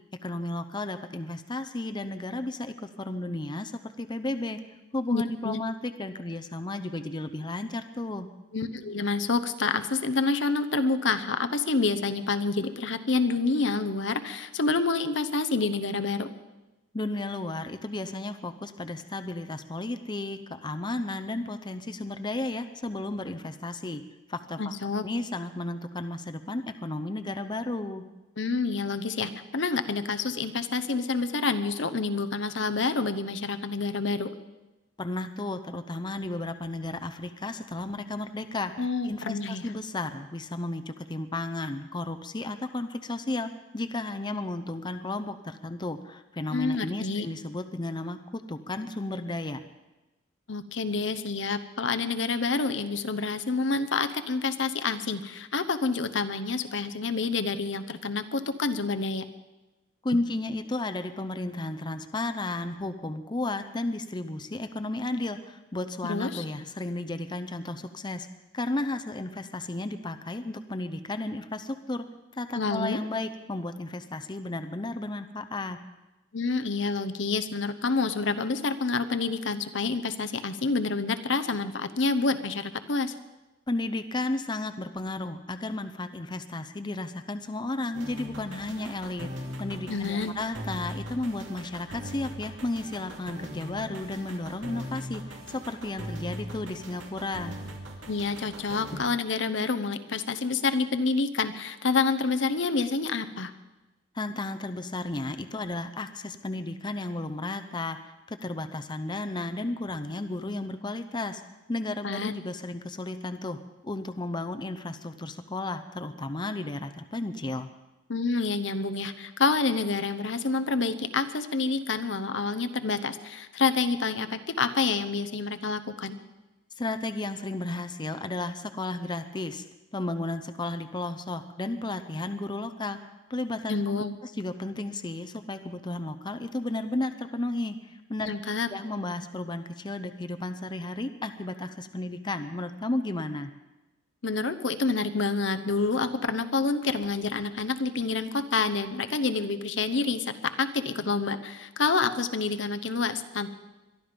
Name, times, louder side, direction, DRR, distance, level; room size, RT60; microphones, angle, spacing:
voice 1, 0.2-4.6 4.9-8.3 16.9-24.0 24.3-24.7 25.0-28.0 35.0-49.6 60.0-68.3 68.5-72.0 72.3-75.8 83.7-89.3 89.6-97.5 104.1-111.4 111.7-117.7 126.8-129.6 129.9-138.3 138.7-143.5, left 2 dB, 25° left, 8 dB, 0.7 m, -33 dB
voice 2, 5.1-5.6 8.5-16.3 24.6-25.0 28.4-34.3 38.8-39.6 46.5-47.3 50.5-59.3 66.0-66.4 72.5-73.0 76.3-83.1 89.9-90.3 98.1-103.5 112.0-112.3 118.1-126.2 133.7-134.2 138.3-138.7 144.2-150.2 150.6-153.5, left 4 dB, 70° left, 9 dB, 0.9 m, -28 dB
sound 1, 87.9-99.0, equal, 80° right, 2.7 m, -40 dB
22.5 x 12.0 x 5.2 m, 1.1 s
head